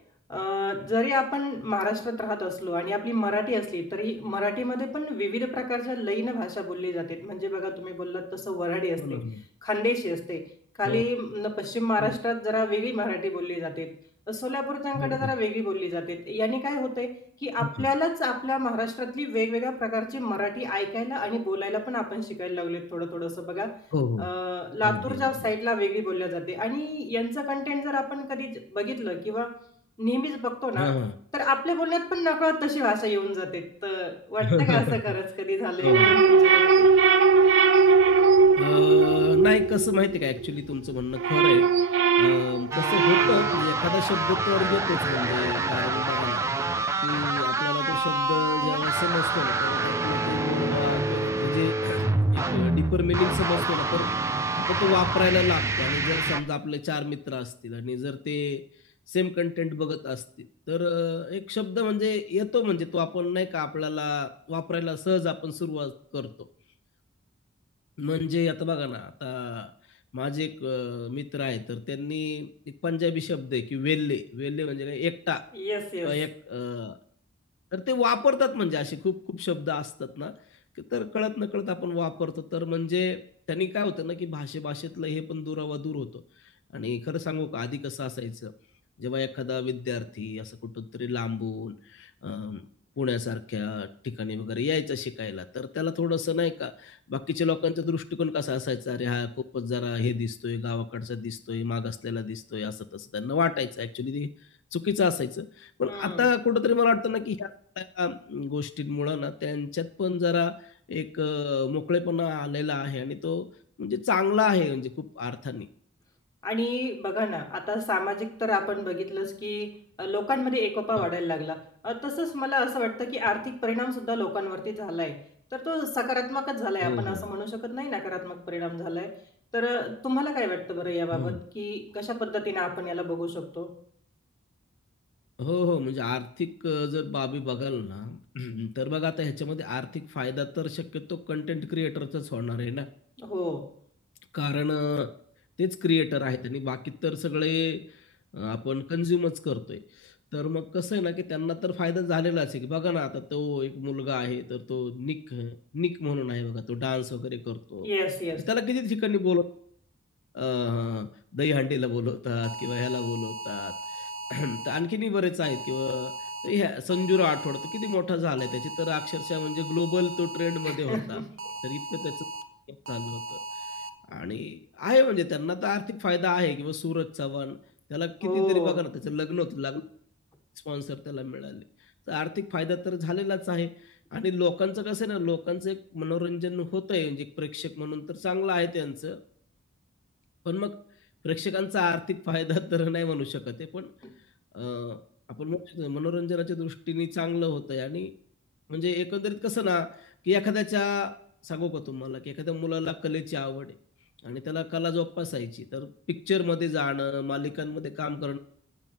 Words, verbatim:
अ, जरी आपण महाराष्ट्रात राहत असलो आणि आपली मराठी असली, तरी मराठीमध्ये पण विविध प्रकारच्या लयीन भाषा बोलली जाते. म्हणजे बघा तुम्ही बोललात तसं वऱ्हाडी असते, बरोबर. खानदेशी असते. खाली हो. न पश्चिम हं. महाराष्ट्रात जरा वेगळी मराठी बोलली जाते. सोलापूरच्यांकडे जरा बरोबर. वेगळी बोलली जाते. याने काय होतंय, की हं, हं. आपल्यालाच आपल्या महाराष्ट्रातली वेगवेगळ्या प्रकारची मराठी ऐकायला आणि बोलायला पण आपण शिकायला लागलोय थोडं-थोडंसं बघा. हो, हो. अ, अगदी, लातूरच्या अगदी. साईडला वेगळी बोलल्या जाते आणि यांचं कंटेंट जर आपण कधी बघितलं किंवा नेहमीच बघतो ना, हां, हां. तर आपल्या बोलण्यात पण नकळत तशी भाषा येऊन जाते. तर वाटतं का असं खरंच कधी झालंय हो, हो. म्हणून तुमच्या बाबतीत? अ, नाही कसं माहिती आहे का, ॲक्चुअली तुमचं म्हणणं खरं आहे. अ, कसं होतं, की एखादा शब्द तर येतोच म्हणजे कारण बघा ना, की आपल्याला तो शब्द जेव्हा समजतो ना, तेव्हा त्यातला ते गोडवा किंवा म्हणजे एक डीपर मीनिंग समजतो ना, तर आपण तो वापरायला लागतो आणि जर समजा आपले चार मित्र असतील आणि जर ते सेम कंटेंट बघत असतील, तर अ, एक शब्द म्हणजे येतो म्हणजे तो आपण नाही का आपल्याला वापरायला सहज आपण सुरुवात करतो. म्हणजे आता बघा ना, आता माझे एक अ, मित्र आहेत, तर त्यांनी एक पंजाबी शब्द आहे, की वेल्हे. वेल्हे म्हणजे काय एकटा येस, किंवा येस. एक अ, तर ते वापरतात म्हणजे असे खूप खूप शब्द असतात ना, की तर कळत-नकळत आपण वापरतो. तर म्हणजे त्यांनी काय होतं ना, की भाषे-भाषेतलं हे पण दुरावा दूर होतो. आणि खरं सांगू का, आधी कसं असायचं, जेव्हा एखादा विद्यार्थी असं कुठूनतरी लांबून अ, पुण्यासारख्या ठिकाणी वगैरे यायचा शिकायला, तर त्याला थोडंसं नाही का बाकीच्या लोकांचा दृष्टिकोन कसा असायचा, "अरे, हा खूपच जरा हे दिसतोय, गावाकडचा दिसतोय, मागासलेला दिसतोय," असं-तसं त्यांना वाटायचं. ॲक्चुअली ते चुकीचं असायचं. पण हं. आता कुठेतरी मला वाटतं ना, की ह्या सगळ्या गोष्टींमुळं ना, त्यांच्यात पण जरा एक अ, मोकळेपणा आलेला आहे आणि तो म्हणजे चांगला आहे म्हणजे खूप अर्थाने. आणि बघा ना, आता सामाजिक तर आपण बघितलंच, की अ, लोकांमध्ये एकोपा हां. वाढायला लागला. अ, तसंच मला असं वाटतं, की आर्थिक परिणामसुद्धा लोकांवरती झालाय. तर तो सकारात्मकच झालाय. हो, आपण हो. असं म्हणू शकत नाही नकारात्मक परिणाम झालाय. तर अ, तुम्हाला काय वाटतं बरं याबाबत, हं. की कशा पद्धतीने आपण याला बघू शकतो? हो, हो. म्हणजे आर्थिक अ, जर बाबी बघाल ना, तर बघा आता ह्याच्यामध्ये आर्थिक फायदा तर शक्यतो कंटेंट क्रिएटरचाच होणार आहे ना. हो. कारण अ, तेच क्रिएटर आहेत आणि बाकी तर सगळे अ, आपण कन्झ्युमच करतोय. तर मग कसं आहे ना, की त्यांना तर फायदा झालेलाच आहे, की बघा ना, आता तो एक मुलगा आहे, तर तो निक निक म्हणून आहे बघा, तो डान्स वगैरे करतो. येस, तर येस. त्याला किती ठिकाणी बोलवतात. अ, दहीहंडीला बोलवतात किंवा ह्याला बोलवतात. तर आणखीनही बरेच आहेत किंवा तर ह्या संजू राठोड तर किती मोठा झालाय. त्याची तर अक्षरशः म्हणजे ग्लोबल तो ट्रेंडमध्ये होता. तर इतकं त्याचं चालू होतं. आणि आहे म्हणजे त्यांना तर आर्थिक फायदा आहे किंवा सूरज चव्हाण त्याला कितीतरी बघा ना, हो. त्याचं लग्न होतं. लग्न स्पॉन्सर त्याला मिळाले. तर आर्थिक फायदा तर झालेलाच आहे आणि लोकांचं कसं आहे ना, लोकांचं एक मनोरंजन होतंय म्हणजे एक प्रेक्षक म्हणून तर चांगलं आहे त्यांचं. पण मग प्रेक्षकांचा आर्थिक फायदा तर नाही म्हणू शकत आहे. पण अ, आपण म्हणू शकतो मनोरंजनाच्या दृष्टीने चांगलं होतंय आणि म्हणजे एकंदरीत कसं ना, की एखाद्याच्या सांगू का तुम्हाला, की एखाद्या मुलाला कलेची आवड आहे आणि त्याला कला जोपासायची, तर पिक्चरमध्ये जाणं, मालिकांमध्ये काम करणं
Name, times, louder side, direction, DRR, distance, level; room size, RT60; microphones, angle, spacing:
voice 1, 0.3-9.2 9.6-10.4 10.8-13.9 14.3-17.1 17.4-23.7 24.2-29.5 30.0-30.9 31.3-36.7 75.5-76.1 105.8-106.2 116.4-119.7 120.0-125.1 125.5-129.1 129.5-133.7 143.2-143.6 157.8-158.4 170.6-171.2 178.2-178.9 194.0-194.1, left 2 dB, 20° left, 1 dB, 1.3 m, -29 dB
voice 2, 9.0-9.4 10.8-11.0 12.0-12.2 14.9-15.3 17.6-17.9 23.9-24.3 24.8-25.5 30.8-31.1 34.4-35.1 35.8-36.1 38.6-41.7 42.2-46.4 47.0-58.6 59.1-66.5 68.0-69.7 70.1-72.5 72.8-75.4 76.0-77.0 77.7-80.4 80.9-83.2 83.5-86.2 86.7-88.5 89.0-92.6 93.0-104.3 104.7-113.5 113.8-115.7 121.0-121.1 126.8-127.3 131.1-131.4 135.4-142.9 144.3-145.1 145.6-147.8 148.3-157.9 158.5-159.4 160.3-166.1 166.4-171.2 171.6-172.2 172.7-173.4 174.1-177.6 177.9-179.8 180.7-181.6 182.1-183.7 184.1-189.2 190.5-190.8 191.2-193.9 194.5-195.0 195.4-198.1 198.7-201.2 201.4-203.7 204.2-208.4, left 5 dB, 65° left, 10 dB, 0.4 m, -29 dB
sound 1, 35.9-40.5 40.9-43.7, right 5 dB, 70° right, 0.5 m, -19 dB
sound 2, 42.7-56.4, right 3 dB, 15° right, 0.3 m, -27 dB
sound 3, 162.4-164.8 165.4-166.5 166.9-168.0 168.4-170.7 171.4-172.4 172.9-173.9, right 2 dB, 85° right, 1.0 m, -37 dB
9.1 x 6.1 x 5.6 m, 0.63 s
head